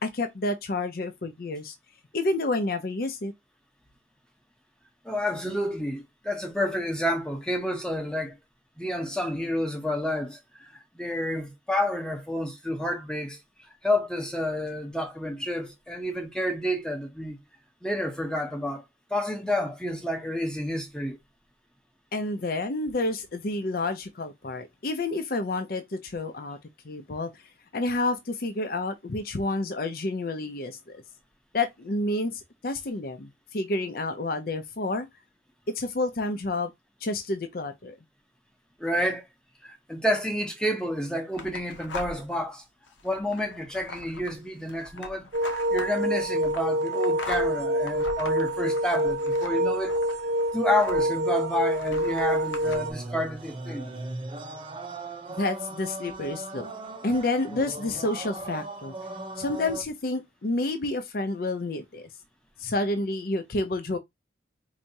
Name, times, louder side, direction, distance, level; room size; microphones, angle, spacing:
voice 1, 0.0-1.8 2.1-3.3 22.1-26.6 26.8-27.4 27.7-31.0 31.5-35.1 35.7-36.7 37.0-38.0 55.3-56.7 57.0-58.9 59.4-62.1 62.6-64.0, left 2 dB, 50° left, 0.5 m, -29 dB
voice 2, 5.0-8.4 8.8-13.4 13.8-17.4 17.8-18.8 19.1-21.2 38.8-39.2 39.6-42.6 43.0-50.0 50.5-53.9, left 1 dB, 5° left, 0.8 m, -29 dB
sound 1, 41.3-42.4 42.9-51.3 51.7-52.8, left 4 dB, 85° left, 0.8 m, -41 dB
sound 2, 45.3-52.9, equal, 70° right, 0.8 m, -26 dB
sound 3, 52.6-59.8, right 2 dB, 30° right, 0.6 m, -38 dB
4.5 x 2.7 x 2.7 m
head